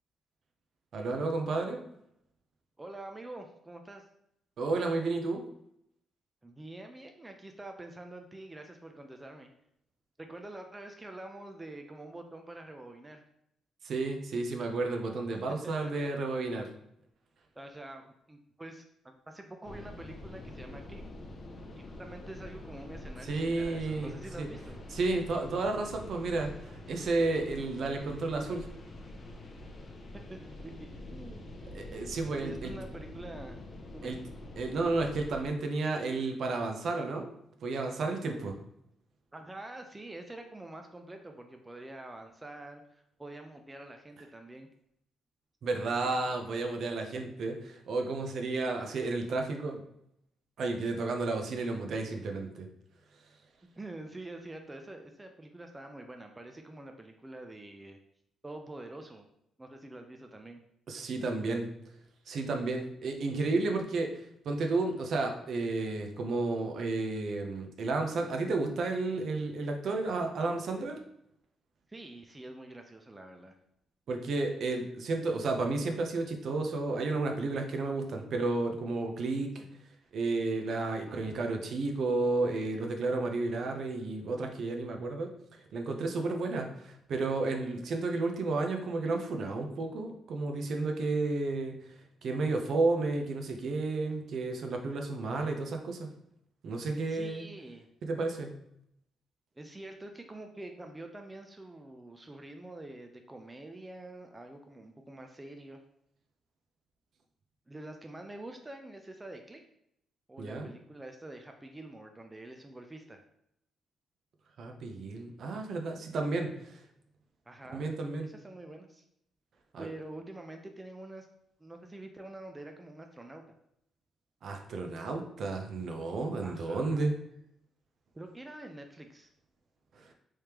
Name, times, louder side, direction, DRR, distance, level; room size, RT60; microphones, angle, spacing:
voice 1, 0.9-1.8 4.6-5.4 13.8-16.7 23.2-24.5 24.9-28.7 31.7-32.7 34.0-34.2 34.6-37.3 37.6-38.6 45.6-49.8 50.6-52.7 60.9-61.7 62.3-64.1 64.5-71.0 74.1-79.5 80.1-85.3 85.7-91.8 92.2-96.1 96.6-97.4 98.0-98.5 110.4-110.7 114.6-116.8 117.7-118.3 119.7-119.9 124.4-127.1, right 3 dB, 60° right, 4 dB, 0.6 m, -32 dB
voice 2, 2.8-4.0 6.4-9.5 10.2-13.2 15.8-15.9 17.6-21.0 21.8-24.8 30.3-31.5 32.4-33.6 33.9-34.2 39.3-44.7 53.8-58.0 58.4-59.3 59.6-60.6 71.9-73.5 78.2-78.4 79.6-79.7 80.9-81.3 97.1-97.9 99.6-105.8 107.7-109.6 110.3-113.2 117.5-119.0 119.8-121.3 121.6-123.4 126.4-127.2 128.1-129.3, right 2 dB, 15° right, 5 dB, 0.4 m, -46 dB
sound 1, 19.6-35.5, left 1 dB, 35° left, 0.6 m, -46 dB
3.4 x 3.1 x 2.9 m, 0.76 s
cardioid pair, 90°, 0 cm